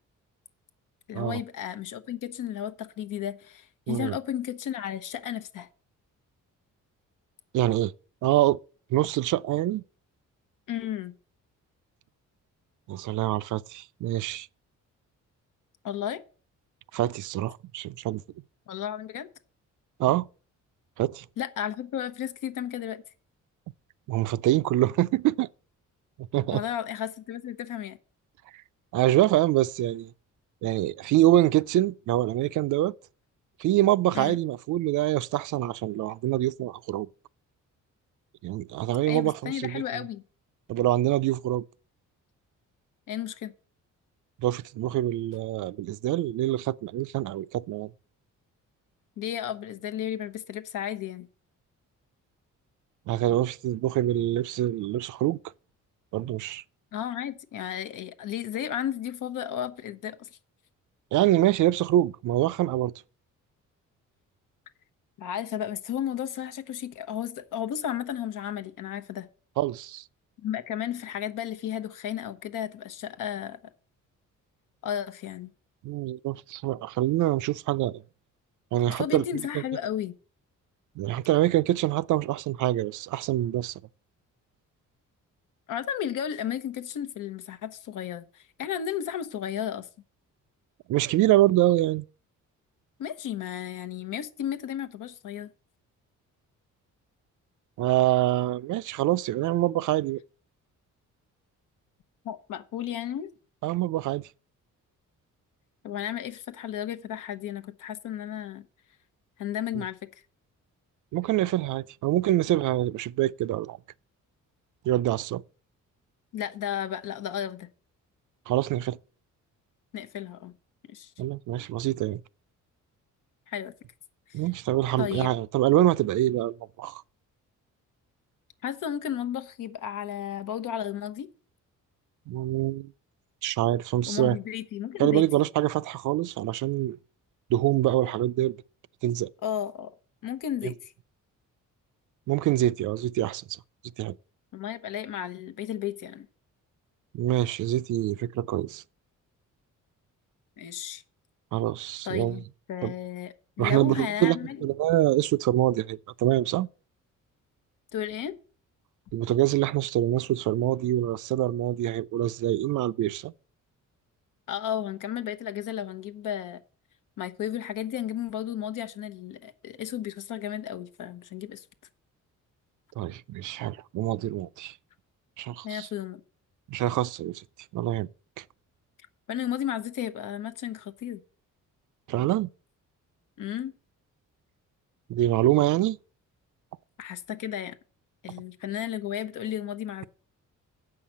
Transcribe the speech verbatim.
اللي هو اه. يبقى مش اوبن كيتشن اللي هو التقليدي ده، يعني تعمل امم. اوبن كيتشن على الشقة نفسها. يعني ايه؟ اه، نص الشقة يعني. امم. يا سلام على الفتي، ماشي. والله. فتي الصراحة، مش مش عارف. والله العظيم بجد. اه، فتي. لا على فكرة في ناس كتير بتعمل كده دلوقتي. هم مفتقين كلهم. والله العظيم خلاص انت بس اللي بتفهم يعني. انا مش بفهم بس يعني. يعني في اوبن كيتشن اللي هو الامريكان دوت. في مطبخ امم. عادي مقفول، وده يستحسن عشان لو عندنا ضيوف غراب. يعني هتعملي ايوه بس مطبخ في التاني نص ده حلو البيت يعني. قوي. طب لو عندنا ضيوف غراب، ايه المشكلة؟ ضيفي تطبخي بال... بالإسدال ليه؟ الختمة ليه؟ الخنقة والكتمة يعني. ليه اب الازاي اللي بلبس لبس عادي يعني. هتعرفي تطبخي باللبس، لبس خروج برضه مش. اه عادي يعني، ليه زي يبقى عندي دي فاضة اب الازاي اصلا. يعني ماشي، لبس خروج موضوع خنقة برضه. عارفة بقى، بس هو الموضوع الصراحة شكله شيك، هو هو بص عامة هو مش عملي انا عارفة ده. خالص. بقى كمان في الحاجات بقى اللي فيها دخان او كده هتبقى الشقة قرف يعني. مم، بالظبط. خلينا نشوف حاجة. يعني بس هو حتى بيدي مساحة الأمريكان حلوة كيتشن، قوي. يعني حتى الأمريكان كيتشن حتى مش أحسن حاجة، بس أحسن من ده الصراحة. عادة بيلجأوا للأمريكان كيتشن في المساحات الصغيرة، احنا عندنا مساحة مش صغيرة أصلا. مش كبيرة برضه أوي يعني. ماشي، ما يعني مية وستين متر دي ما يعتبرش صغيرة. آه ماشي خلاص، يبقى نعمل مطبخ عادي بقى. هو مقبول يعني. اه، مطبخ عادي. طب هنعمل ايه في الفتحة اللي الراجل فتحها دي؟ أنا كنت حاسة إن أنا هندمج مع الفكرة. ممكن نقفلها عادي، أو ممكن نسيبها تبقى شباك كده ولا حاجة، يودي على الصبح. لا ده بقى، لا ده قرف ده. خلاص نقفلها. نقفلها اه. ماشي. خلاص ماشي، بسيطة يعني. حلوة فكرة. ماشي. طب الحم... طيب يعني طب ألوانه هتبقى إيه بقى المطبخ؟ حاسة ممكن المطبخ يبقى على برضه على رمادي. مم، مش عارف بس. وممكن زيتي، ممكن خلي بالك بلاش زيتي. حاجة فاتحة خالص، علشان دهون بقى والحاجات دي بت- بتلزق. اه اه ممكن زيتي. ممكن زيتي، اه زيتي أحسن، صح زيتي حلو. وما يبقى لايق مع بيت البيت يعني. ماشي، زيتي فكرة كويسة. ماشي. خلاص طيب يعني. طب آه، واحنا لو البوتاجاز اللي احنا هنعمل. اشتريناه اسود فرمادي هيبقى تمام صح؟ تقول ايه؟ البوتاجاز اللي احنا اشتريناه اسود فرمادي والغسالة رمادي هيبقوا لازقين مع البيش صح؟ اه اه وهنكمل بقية الأجهزة لو هنجيب آه، مايكرويف والحاجات دي هنجيبهم برضه الماضي عشان ال- الأسود بيتوسخ جامد قوي فمش هنجيب أسود. طيب مش حلو، رمادي رمادي. مش هي هخص. في يوم. مش هيخسر يا ستي ولا يهمك. فأنا الماضي مع الزيت هيبقى ماتشنج خطير. فعلا. امم. دي معلومة يعني. حاسة كده يعني، الفنانة اللي جوايا بتقولي الماضي مع الزيت.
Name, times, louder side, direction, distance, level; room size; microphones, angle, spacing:
voice 1, 1.1-5.7 10.7-11.1 15.8-16.2 18.7-19.3 21.4-23.0 26.5-28.0 34.1-34.4 39.1-40.2 43.1-43.5 49.2-51.3 56.9-60.3 65.2-69.3 70.4-73.6 74.8-75.5 78.9-80.1 85.7-89.9 93.0-95.5 102.2-103.3 105.8-108.7 109.4-110.1 116.3-117.7 119.9-120.5 120.9-121.1 123.5-123.7 125.0-125.3 128.6-131.3 134.1-135.5 139.4-139.9 140.2-140.9 144.5-146.3 150.6-151.0 152.0-154.7 157.9-158.4 164.5-166.6 167.2-171.6 175.6-176.2 179.3-181.2 183.4-183.7 187.0-187.7 188.2-190.1, left 10 dB, 75° left, 1.0 m, -33 dB
voice 2, 7.5-7.9 8.2-8.6 8.9-9.8 12.9-14.5 16.9-18.2 20.0-20.3 21.0-21.2 24.1-25.5 26.3-26.6 28.9-30.1 30.6-32.9 33.6-37.1 38.4-39.8 40.7-41.6 44.4-47.9 53.1-55.4 56.1-56.6 61.1-62.9 69.6-70.0 75.8-78.0 78.7-79.2 81.0-83.8 90.9-92.0 97.8-100.2 103.6-104.3 109.8-109.9 111.1-113.8 114.8-115.4 118.5-119.0 121.2-122.2 124.3-127.0 132.3-132.9 133.4-134.4 135.0-137.0 137.5-138.6 139.0-139.3 140.6-140.7 142.3-143.6 144.0-144.2 147.1-148.8 151.5-152.4 152.8-152.9 153.6-156.7 159.1-163.3 173.0-174.7 175.4-175.9 176.7-177.4 177.7-178.1 178.4-178.5 182.1-182.5 185.1-186.0, right 14 dB, 70° right, 0.4 m, -25 dB
7.8 x 5.7 x 7.2 m
cardioid pair, 115°, 32 cm